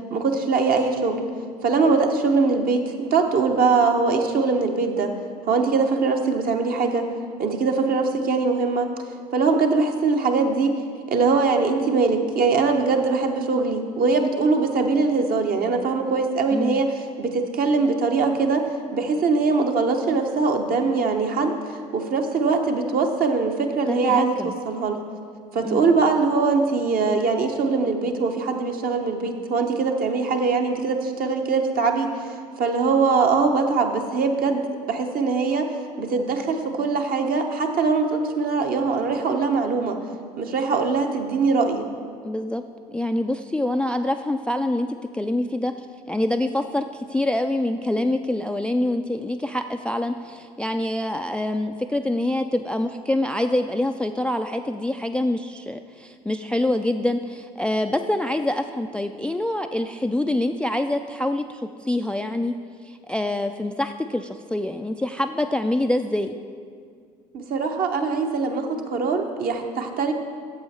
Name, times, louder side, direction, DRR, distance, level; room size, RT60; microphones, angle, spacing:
voice 1, 0.1-1.3 1.6-5.1 5.5-7.0 7.4-8.9 9.3-10.7 11.1-16.9 17.2-18.6 18.9-25.0 25.5-35.7 36.0-40.0 40.4-41.9 67.3-70.1, right 4 dB, 45° right, 4 dB, 0.9 m, -22 dB
voice 2, 16.5-16.9 23.9-24.5 25.6-25.9 42.2-42.6 42.9-45.7 46.1-62.6 62.8-66.4, left 1 dB, 5° left, 7 dB, 0.3 m, -25 dB
8.8 x 7.0 x 4.2 m, 2.1 s
hypercardioid pair, 55°, 20 cm